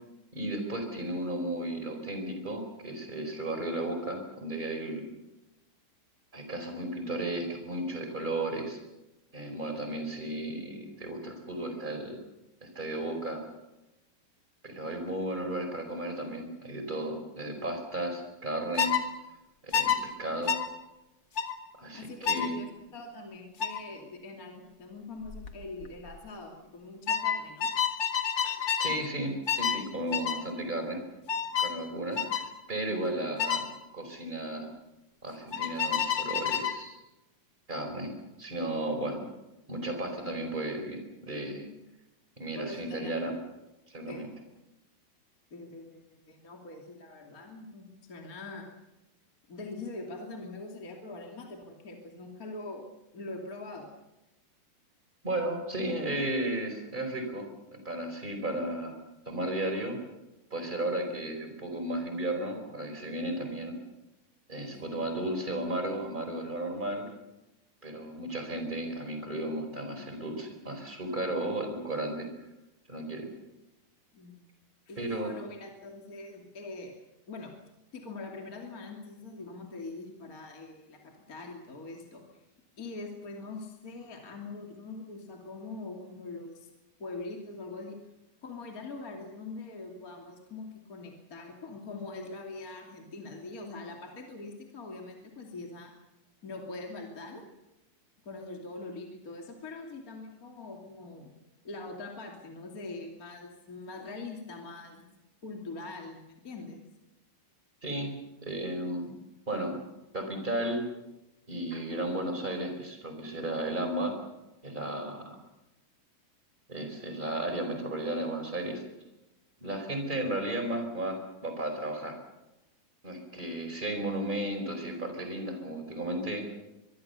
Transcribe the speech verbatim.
Y después tiene uno muy auténtico, que es, es el barrio de La Boca, donde hay, hay casas muy pintorescas, mucho de colores. Eh, bueno, también si te gusta el fútbol está el Estadio Boca, pero hay muy buenos lugares para comer también. Hay de todo, desde pastas, carne, eh, pescado. Así Así que como yo he escuchado también que de- en Argentina es muy famoso el, el asado, con mucha carne, ¿no? sí, sí, sí, sí, comemos bastante carne, carne vacuna, pero igual la cocina argentina no solo es carne, sino, bueno, mucha pasta también pues de inmigración Origen italiana. italiana, Sí. exactamente. Sí, sí, sí, sí, sí. No, pues sí, la verdad, mm, suena delicioso. De paso, también me gustaría probar el mate porque pues nunca lo, lo he probado. Bueno, sí, es, es rico, para sí, para tomar diario, puede ser ahora que es un poco más invierno, para que se viene también, eh, se puede tomar dulce o amargo, amargo es lo normal, pero mucha gente, a mí incluido, me gusta más el dulce, más azúcar o edulcorante, yo no quiere. Mm. Pero Listo, bueno, mira, entonces, eh, bueno, sí, como la primera semana, entonces así como te dije, para eh, la capital y todo esto. Y después, no sé, a nosotros nos gusta como, como los pueblitos o algo así, como ir a lugares donde podamos como que conectar con cómo es la vida argentina, sí, o sea, la parte turística, obviamente, pues sí, esa no puede faltar, conocer todo lo lindo y todo eso, pero sí también como, como la otra parte, no sé, más, más realista, más cultural, ¿me entiendes? sí, eh, bueno, Capital y Gran Buenos Aires, que es lo que será el AMBA, es la, es, es la área metropolitana de Buenos Aires. La gente en realidad más va, va para trabajar. No es que si hay monumentos y hay partes lindas, como te comenté,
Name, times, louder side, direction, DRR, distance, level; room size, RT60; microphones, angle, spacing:
voice 1, 0.3-5.0 6.3-8.8 9.3-12.2 12.6-13.4 14.6-19.0 19.6-20.6 21.8-22.6 28.4-31.0 31.6-33.7 33.9-34.7 35.2-37.0 37.7-38.1 38.4-39.2 39.7-41.7 42.4-43.3 43.9-44.3 55.2-58.9 59.2-60.0 60.5-63.8 64.5-67.1 67.8-72.5 72.9-73.3 75.0-75.3 107.8-108.1 108.4-109.1 109.5-109.8 110.1-110.8 111.5-114.1 114.6-115.2 116.7-118.8 119.6-122.2 123.0-126.5, right 1 dB, 10° right, 6 dB, 4.4 m, -34 dB
sound 1, 18.8-19.0 19.7-20.0 20.5-20.7 21.4-21.5 22.3-22.5 23.6-23.8 25.3-25.5 25.8-26.2 27.1-29.0 29.5-29.8 30.1-30.4 31.3-31.8 32.2-32.5 33.4-33.7 35.5-36.8, left 7 dB, 45° left, 1.7 m, -29 dB
voice 2, 21.9-27.7 42.5-43.1 44.1-44.3 45.5-48.7 49.5-52.8 53.1-53.9 74.1-74.4 74.9-76.9 77.3-77.5 77.9-82.2 82.8-86.7 87.0-88.0 88.4-95.9 96.4-97.4 98.2-101.3 101.6-105.0 105.4-106.8, left 3 dB, 25° left, 1 dB, 2.7 m, -43 dB
24.5 x 22.5 x 6.9 m, 0.97 s
omnidirectional pair, 4.3 m